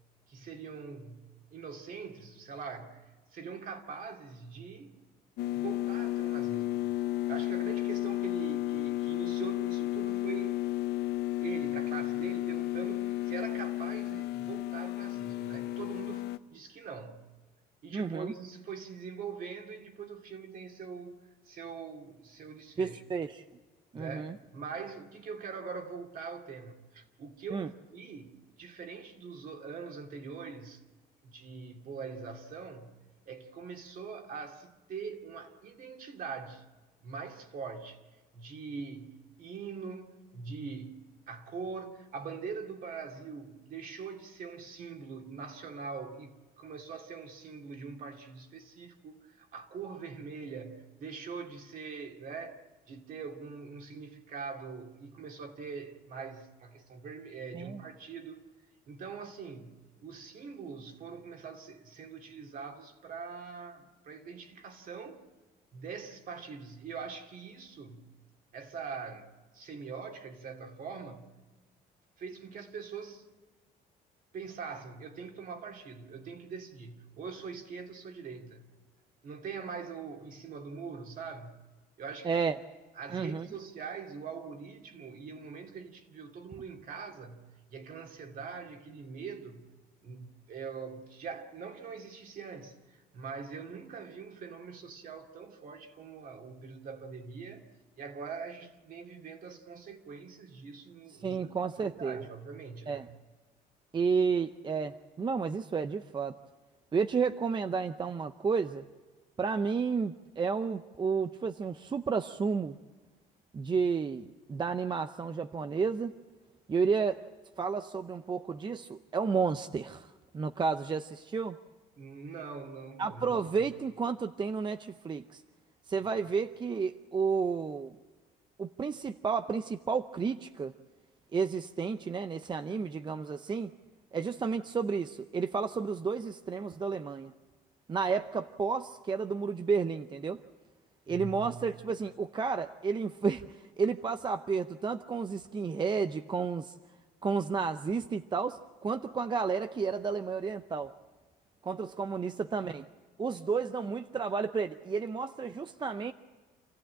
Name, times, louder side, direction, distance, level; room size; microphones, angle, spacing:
voice 1, 0.3-5.0 5.4-6.9 7.3-10.6 11.4-16.2 16.5-17.3 17.8-23.0 23.9-30.8 31.2-33.0 33.3-36.6 37.0-38.0 38.3-41.0 41.3-52.6 52.9-58.4 58.9-65.2 65.7-68.1 68.5-71.3 72.2-73.3 74.3-78.7 79.2-81.6 82.0-82.5 82.9-89.7 90.0-97.7 98.0-103.1 122.0-123.4 141.1-141.6, right 5 dB, 55° right, 2.4 m, -43 dB
sound 1, 5.4-16.4, left 16 dB, 75° left, 0.7 m, -33 dB
voice 2, 17.9-18.3 22.8-23.4 23.9-24.3 27.5-27.7 57.5-57.8 82.2-82.6 83.1-83.5 101.2-102.2 102.9-103.1 103.9-106.4 106.9-108.8 109.4-112.8 113.5-116.1 116.7-117.2 117.6-121.6 123.0-125.4 125.9-127.9 128.6-130.7 131.3-133.7 134.1-137.3 137.9-140.4 141.1-146.7 147.2-150.9 151.6-152.9 153.2-156.1, right 5 dB, 25° right, 0.6 m, -31 dB
27.5 x 15.0 x 8.9 m
cardioid pair, 110°, 17 cm